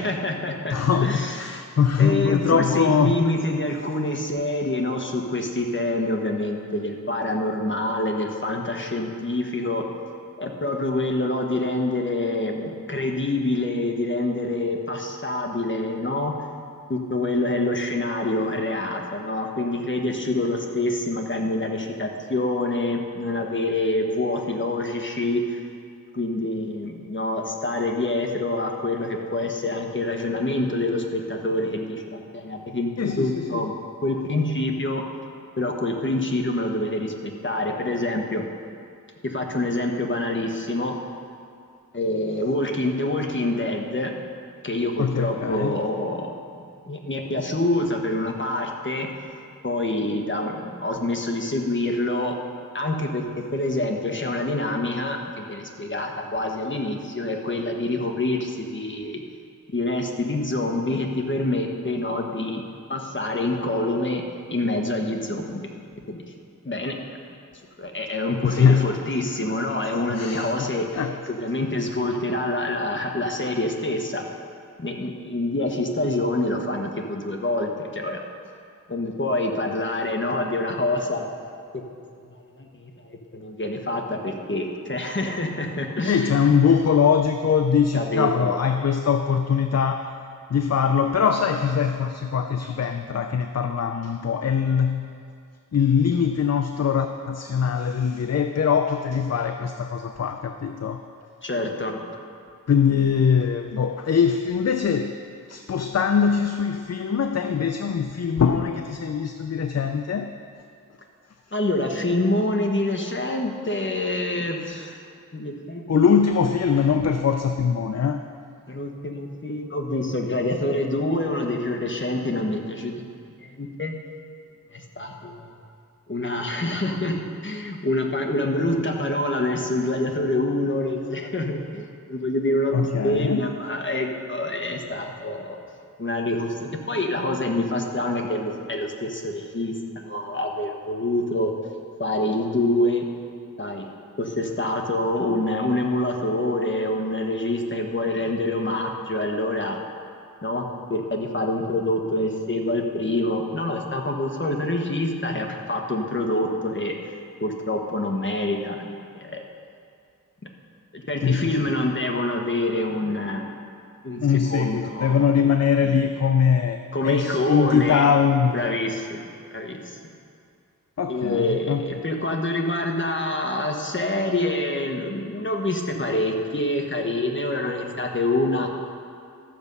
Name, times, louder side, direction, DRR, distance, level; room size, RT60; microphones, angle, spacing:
voice 1, 0.0-0.8 1.0-1.6 2.0-9.8 10.4-16.3 16.9-25.6 26.1-33.7 34.0-35.0 35.6-38.5 39.2-41.0 41.9-44.1 44.6-49.1 49.6-52.4 52.7-59.2 59.7-62.6 62.9-64.2 64.5-65.7 66.1-66.2 66.6-67.2 67.8-74.2 74.8-78.2 78.9-81.3 81.7-81.8 82.3-86.3 87.9-88.5 101.4-102.0 111.5-115.0 115.3-115.8 118.7-122.9 123.4-124.0 124.7-125.5 126.1-127.2 127.4-132.8 133.0-135.6 136.0-141.5 142.0-143.0 143.6-143.9 144.2-149.8 150.4-156.9 157.4-159.4 160.9-163.5 164.0-164.2 164.5-165.2 165.8-166.0 166.9-168.0 168.5-170.0 171.1-178.7, left 1 dB, 35° left, 2 dB, 1.3 m, -26 dB
voice 2, 0.7-3.2 33.0-33.7 45.0-45.8 68.4-69.1 69.4-69.8 70.1-71.2 86.1-90.2 90.5-95.1 95.7-101.0 102.7-105.2 105.5-110.3 115.9-118.2 132.7-133.5 161.2-161.7 164.2-168.8 171.0-172.0, left 7 dB, 50° left, 7 dB, 0.5 m, -22 dB
13.5 x 7.0 x 5.4 m, 2.4 s
wide cardioid pair, 55°, 33 cm